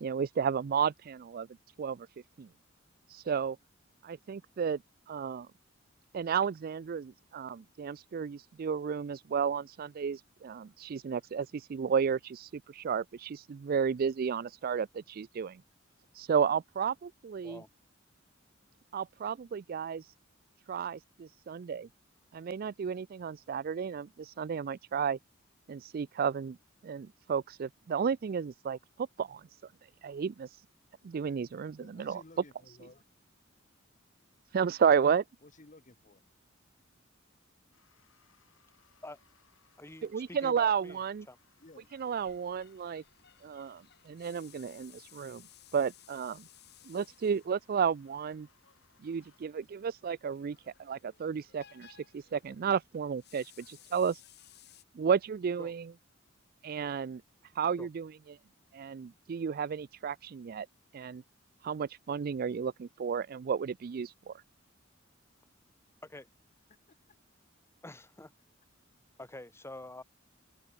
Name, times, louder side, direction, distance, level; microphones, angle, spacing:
voice 1, 0.0-1.5 1.8-2.1 2.4-2.5 3.1-3.6 4.0-4.8 5.1-5.5 6.1-15.6 16.1-17.6 18.9-20.0 20.7-21.9 22.3-25.2 25.7-26.6 26.8-29.4 30.0-30.5 31.0-32.2 34.5-35.2 40.0-41.3 41.9-43.0 43.4-45.4 45.7-46.4 46.9-48.5 49.0-51.9 52.1-54.2 55.0-55.9 56.6-57.2 57.6-58.4 58.7-60.7 60.9-61.2 61.6-64.3, right 7 dB, 50° right, 0.4 m, -32 dB
voice 2, 31.8-33.0 35.4-36.3 41.6-41.9 66.9-67.1, left 2 dB, 40° left, 1.4 m, -56 dB
sound 1, 37.7-49.5, left 5 dB, 80° left, 5.7 m, -69 dB
voice 3, 39.8-41.0 41.3-41.4 55.6-55.7 57.8-57.9 66.0-66.3 67.8-68.3 69.2-70.0, left 1 dB, 15° left, 1.8 m, -46 dB
sound 2, 41.8-54.8, left 11 dB, 55° left, 2.6 m, -60 dB
head